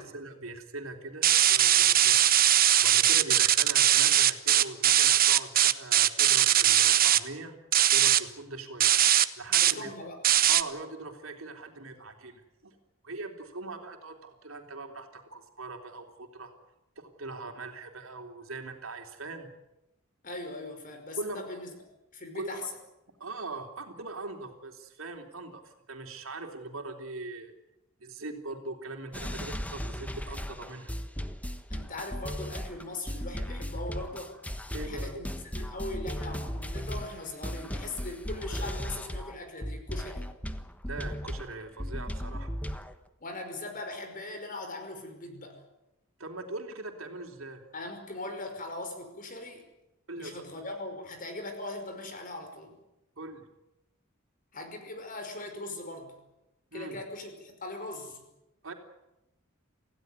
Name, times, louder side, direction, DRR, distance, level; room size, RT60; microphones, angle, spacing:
voice 1, 0.0-2.3 2.8-7.6 7.9-8.9 9.4-9.9 10.5-12.8 13.0-16.5 17.0-19.5 21.2-21.5 22.3-22.7 23.2-27.5 28.0-30.9 34.7-35.3 40.8-42.5 46.2-47.6 50.1-50.4 53.2-53.4 56.7-57.0 58.6-58.7, right 2 dB, 80° right, 4 dB, 3.5 m, -41 dB
sound 1, 1.2-7.2 7.7-8.2 8.8-9.2 9.5-9.7 10.2-10.6, right 11 dB, 45° right, 1.0 m, -21 dB
voice 2, 9.6-10.2 20.2-21.7 22.1-22.7 31.7-34.3 34.8-40.3 43.2-45.6 47.7-49.6 50.2-52.8 54.5-56.2 56.7-58.2, left 2 dB, 40° left, 6 dB, 5.3 m, -40 dB
sound 2, 29.1-39.4 39.6-42.9, equal, 5° left, 1.3 m, -36 dB
27.0 x 16.5 x 9.8 m, 0.94 s
head